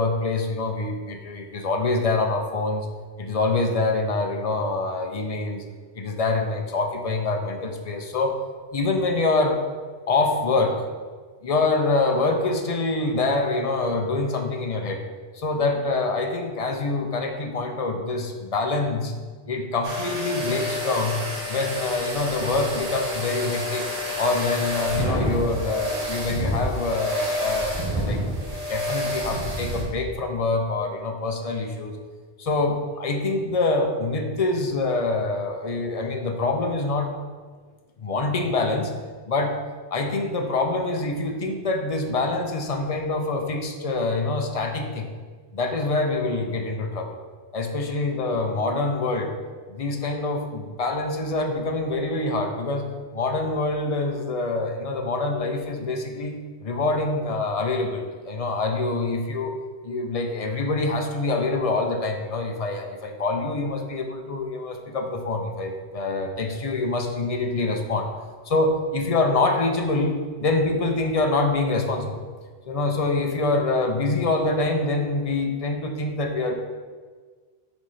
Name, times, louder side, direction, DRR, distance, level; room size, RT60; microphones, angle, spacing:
voice 1, 0.0-2.9 3.2-5.7 6.0-8.4 8.7-9.6 10.1-10.8 11.4-15.0 15.3-19.1 19.5-21.2 21.5-23.9 24.2-32.0 32.4-37.1 38.0-38.9 39.3-39.6 39.9-45.1 45.5-47.2 47.5-49.3 49.7-52.9 53.1-59.6 59.8-68.1 68.4-72.2 72.7-76.5, left 3 dB, 40° left, 4 dB, 0.6 m, -25 dB
sound 1, 19.8-29.8, equal, 40° right, 1.2 m, -29 dB
6.0 x 3.2 x 5.6 m, 1.5 s
omnidirectional pair, 1.1 m